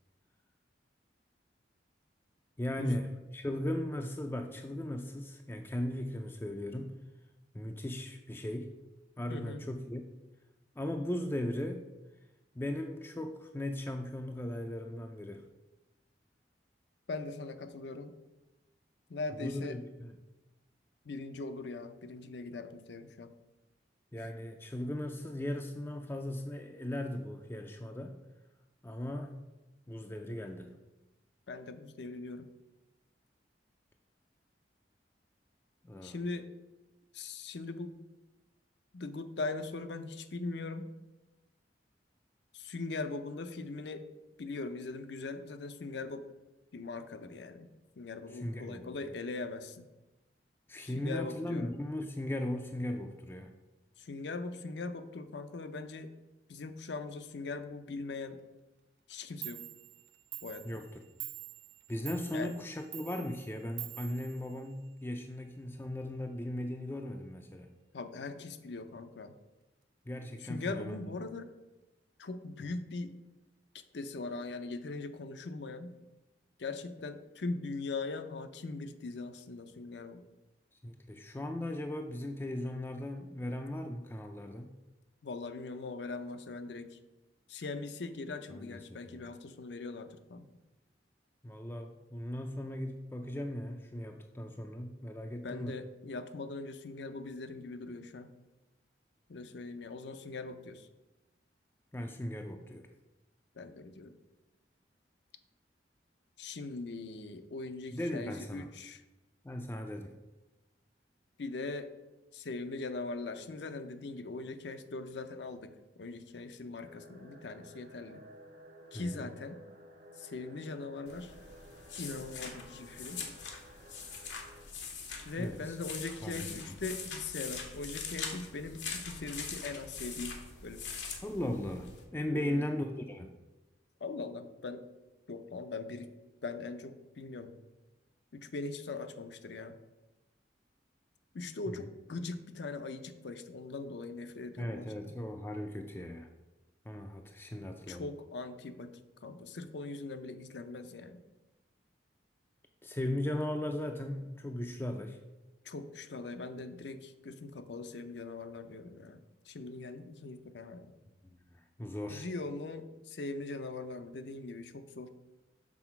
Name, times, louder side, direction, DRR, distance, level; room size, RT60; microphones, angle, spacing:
voice 1, 2.6-3.1 3.3-7.0 7.5-8.7 9.2-10.0 10.8-11.8 12.6-15.4 19.4-20.1 24.1-28.2 28.8-29.3 29.9-30.8 35.8-36.2 48.3-49.1 50.7-53.5 60.6-60.9 61.9-67.7 70.1-71.0 80.8-84.7 88.5-89.2 91.4-95.7 101.9-102.9 107.9-108.7 109.4-110.2 118.9-119.3 125.4-125.8 126.2-126.7 131.2-133.4 141.8-141.9 144.6-146.3 146.9-148.1 152.8-155.2 161.5-162.3, left 1 dB, 15° left, 4 dB, 0.3 m, -37 dB
voice 2, 9.3-9.6 17.1-18.1 19.1-19.8 21.0-23.3 31.5-32.5 36.0-36.5 37.1-37.9 38.9-40.9 42.5-44.1 44.4-46.2 46.7-47.7 48.0-49.9 50.8-51.7 54.0-56.1 56.5-58.4 59.1-59.6 60.4-60.8 62.3-62.5 67.9-69.3 70.4-71.5 72.2-73.2 73.9-76.0 76.6-80.3 85.2-87.0 87.5-90.5 95.4-98.3 99.3-100.9 103.6-104.1 106.4-109.0 111.4-111.9 112.3-118.2 118.9-119.6 120.2-121.3 122.0-123.3 125.2-130.8 132.3-132.7 134.0-134.8 135.3-136.1 136.4-137.6 138.3-139.7 141.3-145.1 147.9-151.2 155.6-161.0 162.1-165.1, left 3 dB, 70° left, 9 dB, 0.6 m, -41 dB
Clock, 59.1-59.2 59.4-65.1, right 18 dB, 85° right, 0.3 m, -47 dB
sound 1, 116.8-124.7, equal, 50° right, 0.7 m, -55 dB
sound 2, 121.1-132.0, left 5 dB, 90° left, 1.2 m, -43 dB
6.2 x 3.9 x 5.8 m, 1.0 s
head